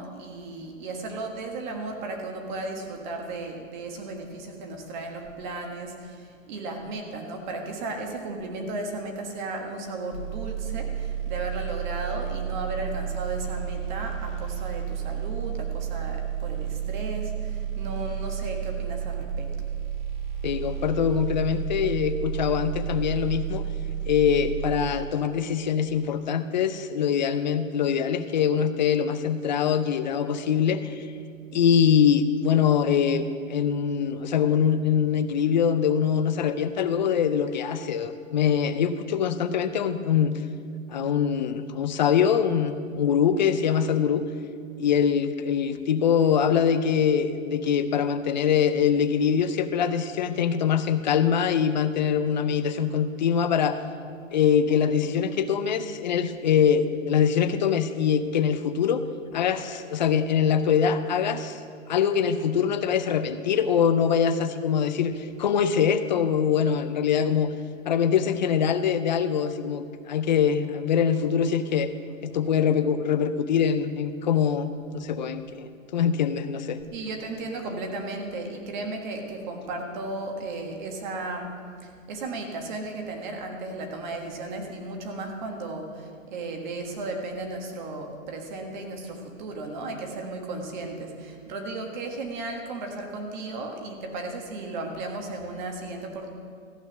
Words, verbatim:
y, y hacerlo desde el amor para que uno pueda disfrutar de, de esos beneficios que nos traen los planes y las metas, ¿no? Para que esa, ese cumplimiento de esa meta sea un sabor dulce de haberla logrado y no haber alcanzado esa meta a costa de tu salud, a costa por el estrés. No, no sé qué opinas al respecto. Sí, comparto completamente, he escuchado antes también lo mismo. Eh, para tomar decisiones importantes, lo, idealmente, lo ideal es que uno esté lo más centrado, equilibrado posible y, bueno, eh, en, o sea, como en un, en un equilibrio donde uno no se arrepienta luego de, de lo que hace. Me, yo escucho constantemente a un, un, a un, a un sabio, un, un gurú que se llama Sadhguru, y el, el tipo habla de que, de que para mantener el, el equilibrio siempre las decisiones tienen que tomarse en calma y mantener una meditación continua para eh, que las decisiones que tomes en el, eh, las decisiones que tomes y que en el futuro hagas, o sea, que en la actualidad hagas algo que en el futuro no te vayas a arrepentir o no vayas así como a decir, ¿cómo hice esto? Bueno, en realidad como arrepentirse en general de, de algo, así como hay que ver en el futuro si es que esto puede repercutir en, en cómo, no sé, pues en qué, tú me entiendes, no sé. Y yo te entiendo completamente y créeme que, que comparto eh, esa, esa meditación que hay que tener antes de la toma de decisiones y mucho más cuando eh, de eso depende nuestro presente y nuestro futuro, ¿no? Hay que ser muy conscientes. Rodrigo, qué genial conversar contigo y ¿te parece si lo ampliamos en una siguiente oportunidad?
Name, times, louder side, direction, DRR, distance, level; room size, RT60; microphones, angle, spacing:
voice 1, 0.0-19.5 76.9-81.5 81.8-96.3, right 2 dB, 35° right, 3 dB, 1.6 m, -35 dB
sound 1, 10.1-24.9, right 9 dB, 15° right, 1.4 m, -31 dB
voice 2, 20.4-23.6 24.1-31.1 31.5-40.4 40.9-44.3 44.8-53.8 54.3-59.0 59.3-61.6 61.9-67.5 67.9-71.9 72.2-76.8, left 7 dB, 35° left, 11 dB, 0.5 m, -23 dB
14.5 x 5.8 x 8.1 m, 2.3 s
hypercardioid pair, 150°, 40 cm